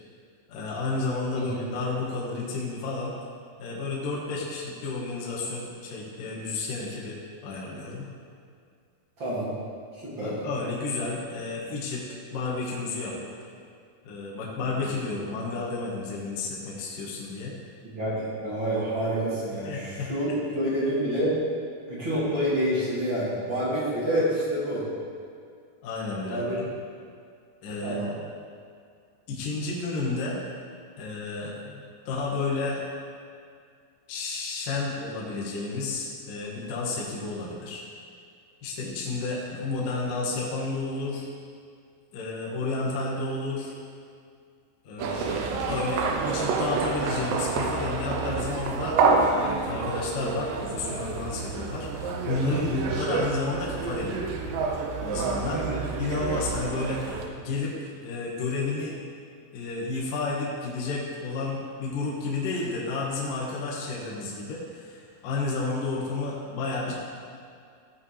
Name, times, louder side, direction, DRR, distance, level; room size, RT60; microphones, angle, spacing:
voice 1, 0.5-3.2 3.6-7.2 7.4-8.1 10.2-12.0 12.3-13.3 14.0-17.5 19.6-20.1 25.8-26.7 27.6-28.1 29.3-30.4 31.0-32.8 34.1-37.8 38.6-41.3 42.1-43.7 44.8-54.3 55.0-55.6 56.0-59.0 59.5-66.9, left 3 dB, 60° left, -4 dB, 2.9 m, -31 dB
voice 2, 9.2-9.5 9.9-10.3 17.9-21.4 21.9-24.8 26.3-26.6 27.8-28.2 55.5-55.8, equal, 35° right, -8 dB, 2.5 m, -28 dB
sound 1, 45.0-57.3, right 4 dB, 90° right, 3.1 m, -28 dB
16.0 x 8.6 x 3.4 m, 2.3 s
omnidirectional pair, 5.0 m